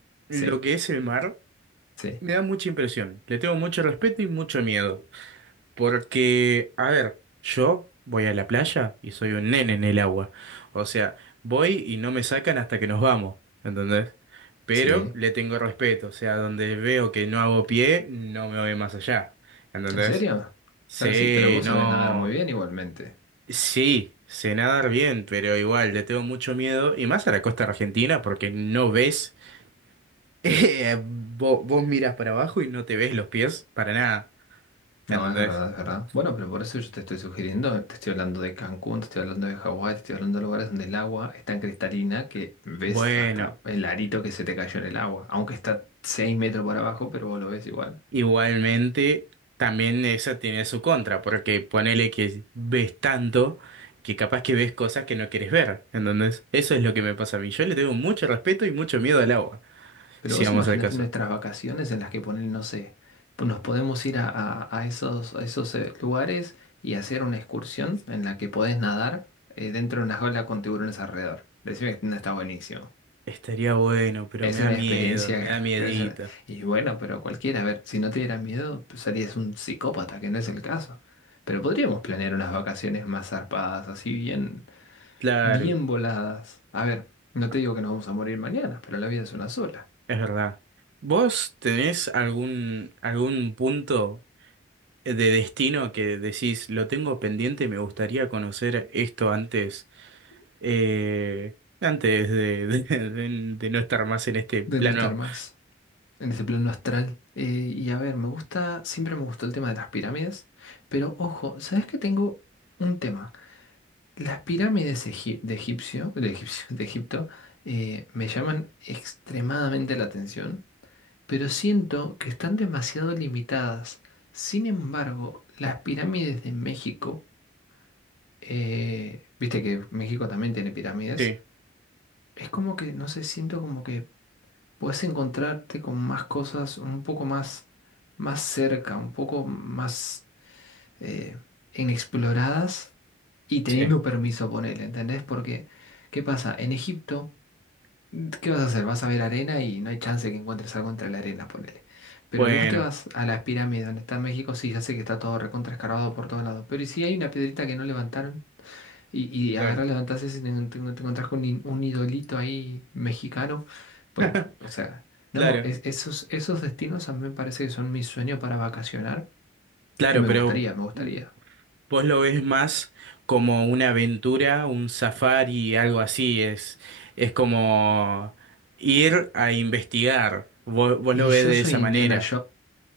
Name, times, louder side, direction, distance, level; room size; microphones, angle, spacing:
voice 1, 0.3-1.3 2.2-5.4 5.8-7.1 7.4-11.1 11.4-13.3 13.6-19.3 19.7-20.1 20.9-22.3 23.5-29.6 30.4-34.2 35.1-35.5 42.9-43.5 48.1-49.2 49.6-59.9 60.3-60.8 73.3-76.3 85.2-85.7 90.1-90.6 91.0-94.2 95.1-100.1 100.6-101.5 101.8-105.4 131.2-131.4 143.8-143.9 152.4-152.8 159.6-159.8 164.2-164.4 165.3-165.6 170.0-170.6 171.0-171.2 171.9-178.3 178.8-182.2, right 4 dB, 65° right, 0.4 m, -24 dB
voice 2, 14.7-15.1 19.9-20.5 21.0-23.1 35.1-48.0 60.2-62.9 63.4-66.5 66.8-69.3 69.6-72.9 74.4-81.0 81.5-85.1 85.4-87.1 87.3-89.8 104.7-105.5 106.2-112.4 112.8-113.6 114.2-120.6 121.3-124.0 124.3-127.2 128.4-131.3 132.4-134.1 134.8-137.6 138.2-140.2 140.5-141.4 141.7-142.9 143.5-147.3 148.1-164.3 164.7-165.0 165.3-169.3 170.1-171.3 181.1-182.4, left 2 dB, 85° left, 0.7 m, -28 dB
3.2 x 2.0 x 2.8 m
head